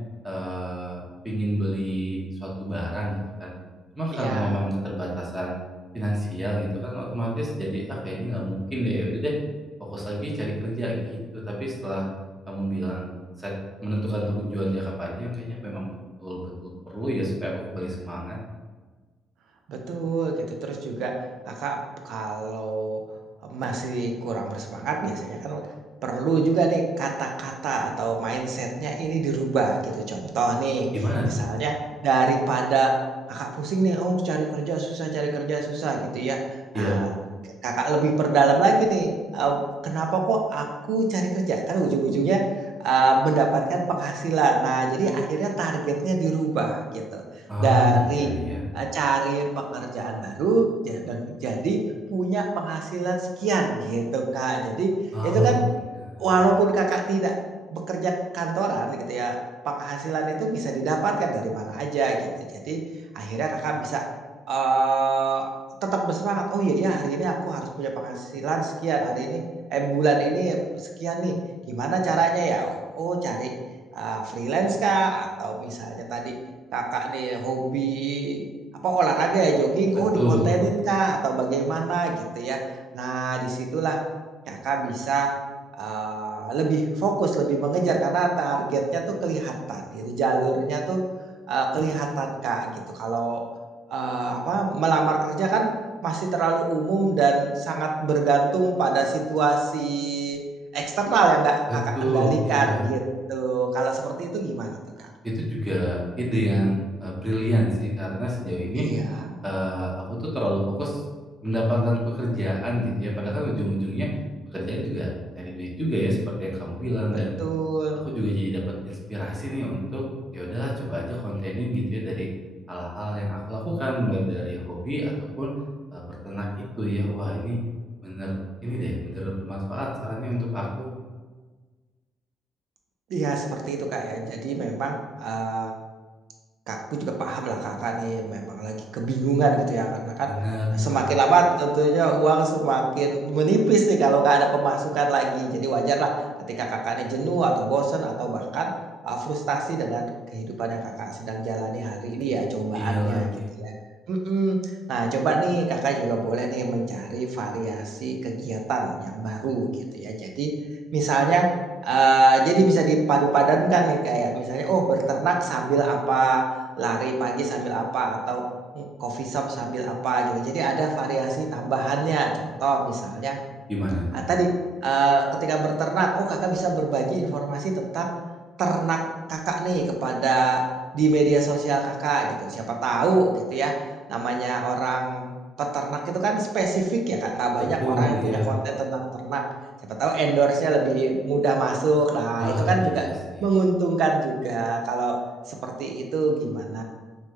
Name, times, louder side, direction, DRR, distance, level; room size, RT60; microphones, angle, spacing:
voice 1, 0.2-3.5 3.9-5.6 5.9-9.3 9.8-12.1 12.5-13.1 13.4-13.5 13.8-18.4 30.9-31.4 36.7-37.0 47.5-48.6 55.1-55.6 56.0-56.3 80.1-80.5 101.7-102.8 105.2-108.9 109.4-111.0 111.4-114.1 114.5-117.3 118.0-120.1 120.3-122.3 122.7-125.5 125.9-127.6 128.0-130.9 140.2-141.1 152.7-153.5 173.7-174.2 187.8-188.5 192.4-193.4, equal, 15° right, -3 dB, 0.8 m, -28 dB
voice 2, 4.1-4.6 19.7-21.2 21.5-23.0 23.4-25.6 26.0-30.9 31.4-31.8 32.0-33.0 33.3-36.4 36.7-37.1 37.4-47.2 47.6-48.3 48.7-51.8 52.1-54.9 55.2-55.7 56.2-57.4 57.7-59.4 59.6-62.3 62.6-62.8 63.1-64.0 64.5-65.5 65.8-69.4 69.7-71.4 71.7-73.5 73.9-76.3 76.7-78.4 78.8-82.6 82.9-84.0 84.5-85.4 85.7-91.0 91.5-93.4 93.9-95.7 96.0-100.4 100.7-103.0 103.3-105.1 108.8-109.3 117.4-118.0 133.1-135.7 136.7-140.3 140.7-148.7 149.0-153.3 153.6-153.7 154.1-154.6 154.9-159.7 159.9-160.5 160.9-161.5 161.8-168.5 168.7-173.4 174.3-174.5 174.8-178.1 178.6-183.8 184.1-189.5 189.9-193.1 193.4-195.2 195.5-196.8, right 3 dB, 80° right, 3 dB, 0.4 m, -24 dB
3.1 x 2.2 x 3.0 m, 1.3 s
cardioid pair, 90°, 0 cm